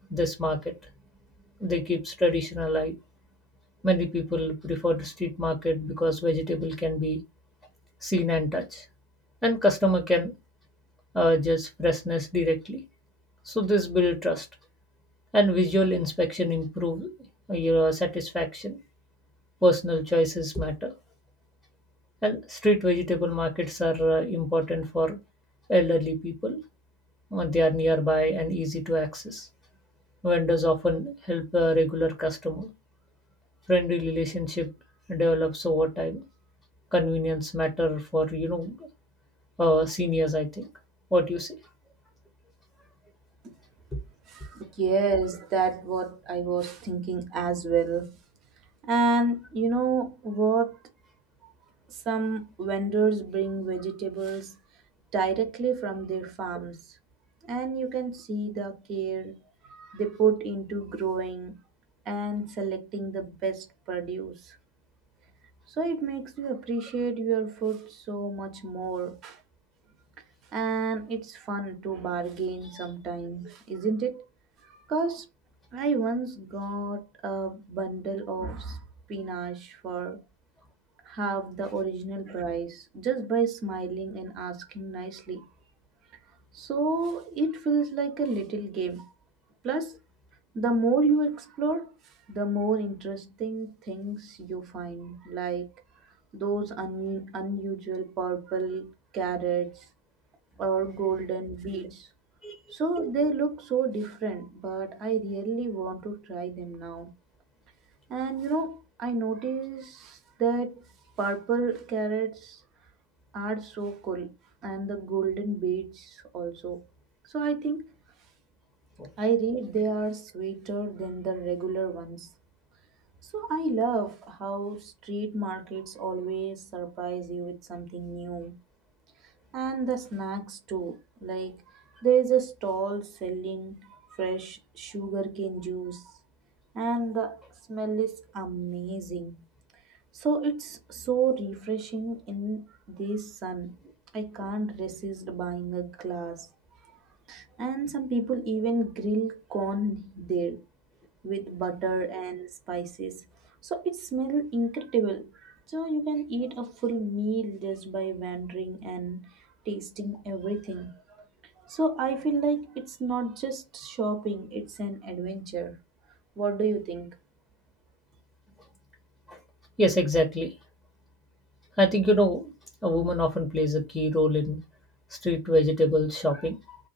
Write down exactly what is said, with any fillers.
this market. They keeps tradition alive. Many people prefer the street market because vegetable can be seen and touched, and customer can uh, judge freshness directly. So this build trust, and visual inspection improve your satisfaction. Personal choices matter, and street vegetable markets are uh, important for elderly people. Uh, they are nearby and easy to access. Vendors often help a regular customer. Friendly relationship develops over time. Convenience matter for you know uh, seniors, I think. What do you say? Yes, that what I was thinking as well. And you know what? Some vendors bring vegetables directly from their farms, and you can see the care they put into growing and selecting the best produce. So it makes you appreciate your food so much more, and it's fun to bargain sometimes, isn't it? Because I once got a bundle of spinach for half the original price just by smiling and asking nicely. So it feels like a little game. Plus, the more you explore, the more interesting things you find, like those un- unusual purple carrots or golden beets. So they look so different, but I really want to try them now. And you know, I noticed that purple carrots are so cool, and the golden beets also. So I think I read they are sweeter than the regular ones. So I love how street markets always surprise you with something new. And the snacks too. Like there is a stall selling fresh sugarcane juice, and the smell is amazing. So it's so refreshing in this sun. I can't resist buying a glass. And some people even grill corn there with butter and spices. So it smells incredible. So you can eat a full meal just by wandering and tasting everything. So I feel like it's not just shopping, it's an adventure. What do you think? Yes, exactly. I think you know a woman often plays a key role in street vegetable shopping.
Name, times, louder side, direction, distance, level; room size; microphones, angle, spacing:
voice 1, 0.1-0.7 1.6-3.0 3.8-7.2 8.0-8.8 9.4-10.3 11.1-12.8 13.4-14.5 15.3-17.1 17.5-18.8 19.6-20.9 22.2-25.2 25.7-26.6 27.3-29.5 30.2-32.7 33.7-34.7 35.1-36.2 36.9-38.8 39.6-40.7 41.1-41.5 43.9-44.0 102.4-102.6 119.0-119.1 169.3-169.4 169.8-170.5 171.8-172.5 172.8-174.6 175.1-176.8, equal, 5° left, 0.8 m, -25 dB
voice 2, 44.3-48.1 48.8-50.8 51.9-54.6 55.1-57.0 57.4-59.4 59.6-61.6 62.1-64.6 65.7-69.4 70.5-74.2 74.6-75.3 75.7-78.8 79.1-80.2 81.0-85.5 86.5-89.1 89.6-89.9 90.5-91.9 92.3-95.7 96.3-99.8 100.6-102.1 102.7-107.1 108.1-110.9 111.2-112.6 113.3-114.3 114.6-116.8 117.3-117.8 119.2-122.3 123.2-128.6 129.5-136.0 136.7-137.4 137.7-139.4 140.1-143.7 144.1-146.5 147.3-150.6 151.2-153.2 153.6-159.3 159.7-160.9 161.6-165.7 166.4-167.1, right 4 dB, 35° right, 0.8 m, -30 dB
2.7 x 2.4 x 4.0 m
figure-of-eight pair, 90°, 0 cm